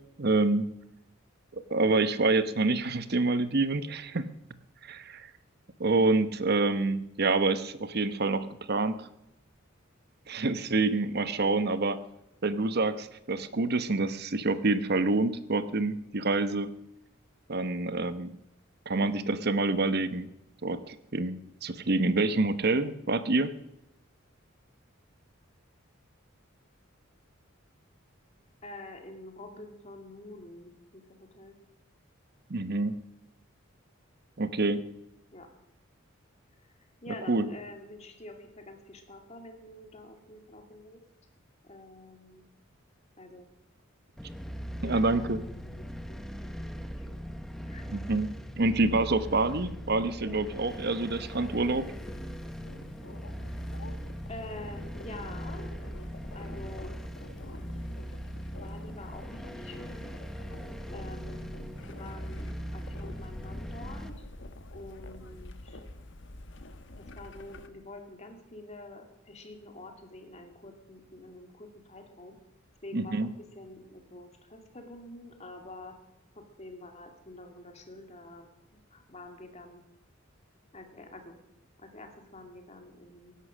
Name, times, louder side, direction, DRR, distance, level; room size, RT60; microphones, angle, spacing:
voice 1, 0.2-0.7 1.5-4.3 4.8-5.3 5.8-9.1 10.3-12.0 12.4-16.7 17.5-18.4 18.9-20.3 20.6-23.5 32.5-32.9 34.4-34.8 37.3-37.4 44.8-45.4 47.9-48.3 48.6-51.9 72.9-73.3, right 3 dB, 50° right, 12 dB, 0.9 m, -27 dB
voice 2, 28.6-31.6 35.3-35.5 37.0-41.0 41.6-42.4 43.2-43.5 44.8-46.5 46.9-47.2 47.6-48.1 50.1-50.4 54.3-55.7 56.3-57.0 58.5-60.1 60.9-64.2 64.7-65.8 66.9-72.4 72.8-76.0 76.4-79.8 80.7-81.4 81.8-83.3, left 2 dB, 30° left, 4 dB, 2.4 m, -47 dB
sound 1, 44.2-64.1, equal, ahead, 0.9 m, -40 dB
sound 2, 50.7-67.7, left 2 dB, 60° left, 1.2 m, -48 dB
17.0 x 11.0 x 6.3 m, 0.88 s
head